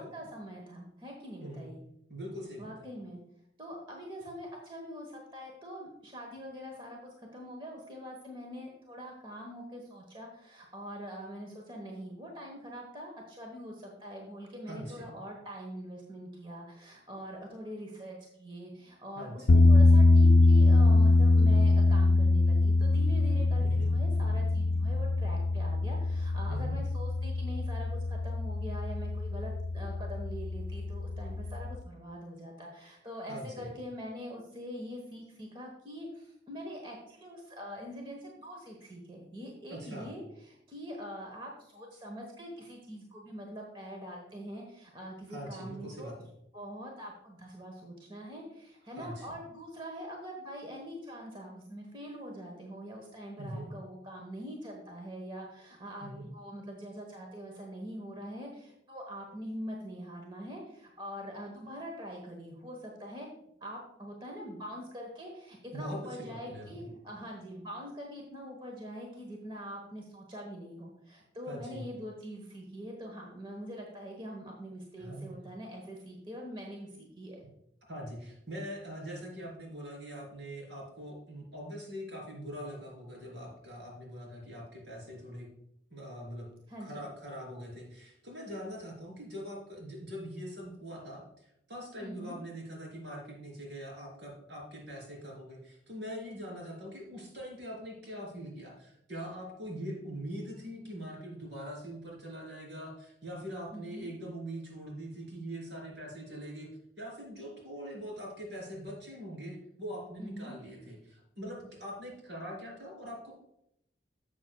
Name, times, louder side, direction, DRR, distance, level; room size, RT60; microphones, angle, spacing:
voice 1, 0.0-1.8 2.6-3.2 3.6-46.1 46.5-63.3 63.6-77.4 86.7-87.0 92.0-92.4 103.7-104.1 110.2-110.5, equal, 25° right, 1 dB, 1.1 m, -44 dB
voice 2, 1.4-1.7 2.1-2.9 14.7-15.1 19.2-19.5 23.6-23.9 26.5-26.8 33.3-33.8 39.7-40.1 45.3-46.3 48.9-49.4 53.4-53.7 56.0-56.3 65.7-66.9 71.5-71.9 75.0-75.4 77.9-85.5 85.9-86.5 86.8-106.7 107.0-113.3, equal, 70° right, -1 dB, 3.3 m, -42 dB
sound 1, 19.5-31.8, left 2 dB, 80° left, 0.5 m, -24 dB
12.0 x 7.3 x 2.3 m, 0.76 s
head